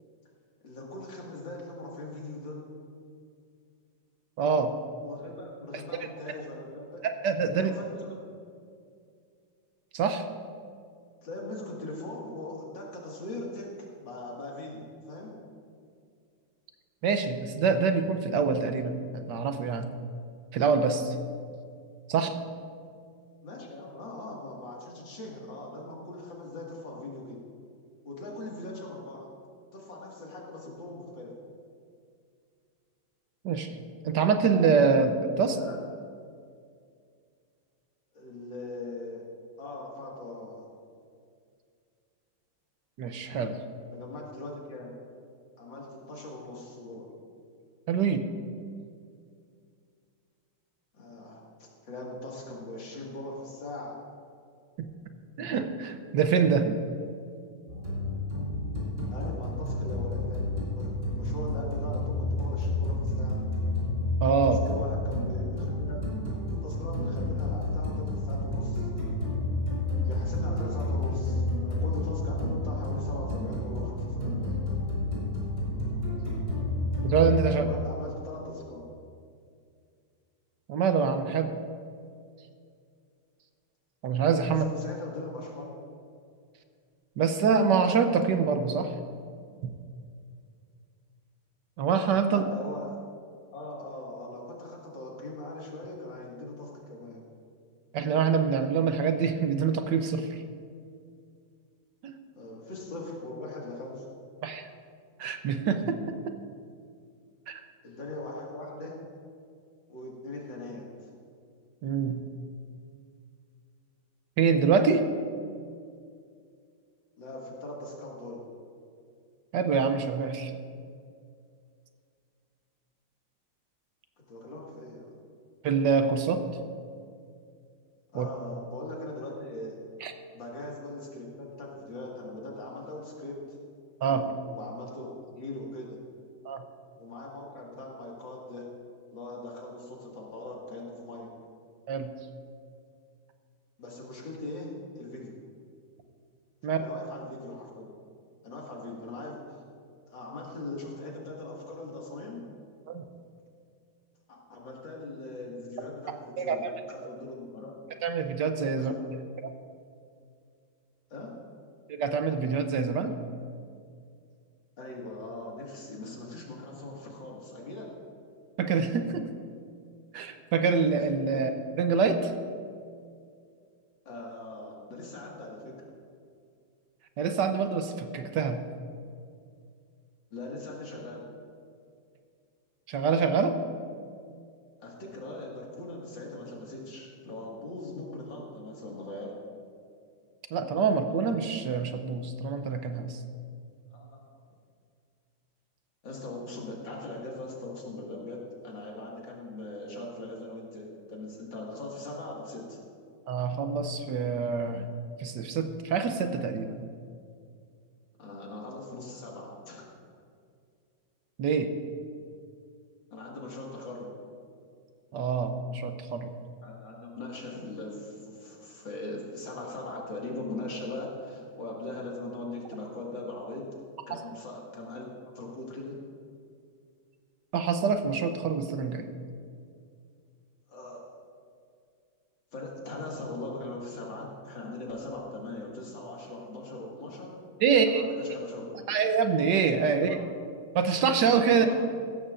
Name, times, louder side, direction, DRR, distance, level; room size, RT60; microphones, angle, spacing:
voice 1, 0.6-2.6 5.0-7.0 7.5-8.2 11.2-13.7 14.0-15.4 22.1-22.2 23.4-27.4 28.0-29.3 29.7-31.3 35.5-35.8 38.1-39.2 39.6-40.7 43.9-44.9 45.6-47.1 50.9-53.9 59.1-63.4 64.4-66.0 66.6-68.9 70.0-74.6 77.5-78.9 84.5-85.8 92.3-93.0 93.5-97.2 102.3-104.0 107.8-109.0 109.9-111.1 117.2-118.4 124.3-125.2 128.1-129.8 130.3-133.4 134.1-136.0 137.0-138.6 139.1-141.3 143.8-145.3 146.6-147.9 148.4-149.6 150.1-152.4 154.3-156.6 156.9-157.7 158.8-159.1 161.1-161.3 164.8-167.9 174.1-175.7 180.3-181.2 184.8-189.3 193.9-194.2 196.0-202.8 208.2-209.8 213.1-214.1 216.6-223.6 224.1-225.0 225.3-226.0 230.7-231.1 232.5-237.4 237.7-238.8 240.0-240.2 241.6-241.9, left 2 dB, 80° left, -2 dB, 2.7 m, -40 dB
voice 2, 4.4-4.7 7.0-7.7 9.9-10.2 17.0-19.9 20.5-21.1 22.1-22.4 33.4-33.8 34.0-35.6 43.0-43.6 47.9-48.3 54.8-54.9 55.4-56.7 64.2-64.6 77.0-77.6 80.7-81.5 84.0-84.6 87.2-88.9 91.8-92.4 97.9-100.3 102.0-102.2 104.4-104.6 105.2-106.3 107.5-107.6 111.8-112.3 114.4-115.0 119.5-120.5 125.6-126.4 128.1-128.3 130.0-130.1 134.0-134.3 136.4-136.6 141.9-142.1 146.6-146.8 152.9-153.0 156.4-156.6 158.0-158.9 161.9-163.2 168.6-169.2 170.1-171.5 171.8-172.3 177.2-178.6 182.9-183.5 190.5-193.2 203.3-204.9 205.2-206.8 211.4-211.7 215.1-216.3 224.1-224.2 227.5-229.1 237.6-238.0 238.9-240.2 240.7-241.7, right 6 dB, 70° right, 8 dB, 1.3 m, -26 dB
sound 1, 57.7-77.3, left 2 dB, 40° right, 3.9 m, -30 dB
15.5 x 13.0 x 2.5 m, 2.3 s
omnidirectional pair, 2.0 m